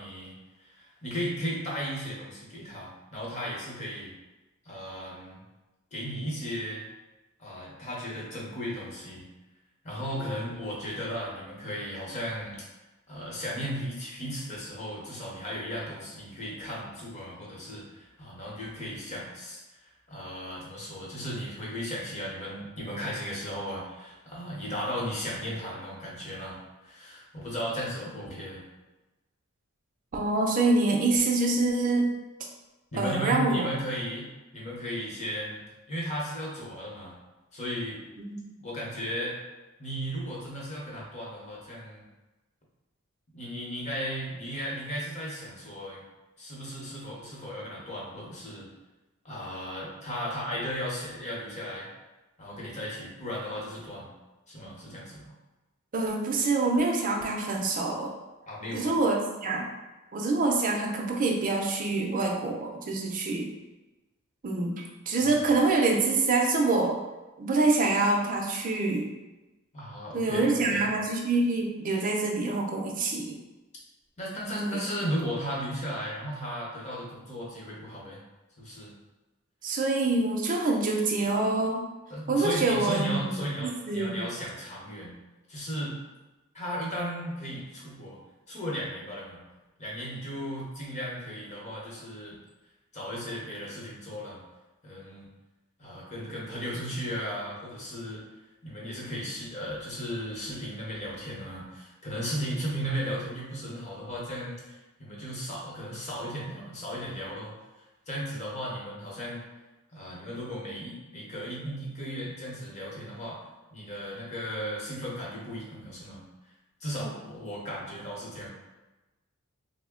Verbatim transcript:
你你可以可以带一些东西给他，然后他也是可以呃给你一些啊、呃、他觉得珍贵的东西，然后可能我觉得啦，你们可以好像呃想念彼彼此的时候，至少你还有一样东西你可以看住啊，或者是啊，然后你就可以想呃怎么说，就是你会回想起啊你们你们开心的时候啊。啊，以达到你想念他的那种感觉啦。我不知道这样子 O 不 OK 的。哦，所以你的意思就是，你们你呃，让们你们可我，以你们可以先，因为他是要走了的嘛，所以我感觉你如果真的是要跟他断的话，这样你你你应该你应该你应该是在想说，是不是是否是否要跟他断，或者是啊、他他挨着要写要留下来，然后跟你在一起，不然的话就是断，是吗？是这样子吗？呃，不是，我没有想要跟他分手，啊，没有吗？只是我想，我只是我想他可不可以不要去外国，就是去，嗯，就是可能会有点自私，但是我不太想要他去，啊对，我就，OK 想让他 OK。继续留在这里，然后跟我一起，那但是但对。是如果他留下来，然后他得到的工作机会不好嘞，是不是？所以我就很纠结哦，我就但所以觉得我很你所以你要所以你自要你要你要私。想长远，就是他一旦可以出国，出了两年吧，两年，两年你就尽量可以的话，就是找一些别的事情做了，嗯啊、跟跟朋友出去啊，或者是你们也是可以视呃就是视频那边聊天啊，可能视频视频那边聊天又不是很好的话，这样你们就少可能少一点聊，少一点聊咯。这样子的话，你们好像啊、你们如果每一每隔一一个月这样子聊天的话，你的那个兴奋感就不一样了，是吗？至少我我感觉到是这样。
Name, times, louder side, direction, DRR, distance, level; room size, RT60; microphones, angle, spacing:
voice 1, 0.0-4.1 4.6-5.4 5.9-6.8 7.4-9.3 9.8-12.6 13.1-28.7 32.9-37.1 37.5-38.0 38.6-39.4 39.8-42.0 43.3-46.0 46.4-48.7 49.2-51.9 52.4-54.1 54.5-55.3 58.5-59.0 65.2-65.5 69.7-70.9 74.2-78.2 78.6-78.9 82.1-85.1 85.5-86.0 86.5-88.2 88.5-89.4 89.8-92.4 92.9-94.4 94.8-95.3 95.8-98.2 98.6-107.5 108.1-109.4 109.9-113.4 113.7-116.2 116.8-118.5, equal, 35° left, -5 dB, 0.9 m, -36 dB
voice 2, 30.1-32.2 32.9-33.7 38.2-38.4 55.9-58.1 58.7-59.7 60.1-63.5 64.4-67.0 67.4-69.1 70.1-73.4 74.6-74.8 79.6-81.8 82.3-84.3, right 3 dB, 40° right, 0 dB, 0.5 m, -26 dB
3.1 x 2.1 x 3.6 m, 1.1 s
head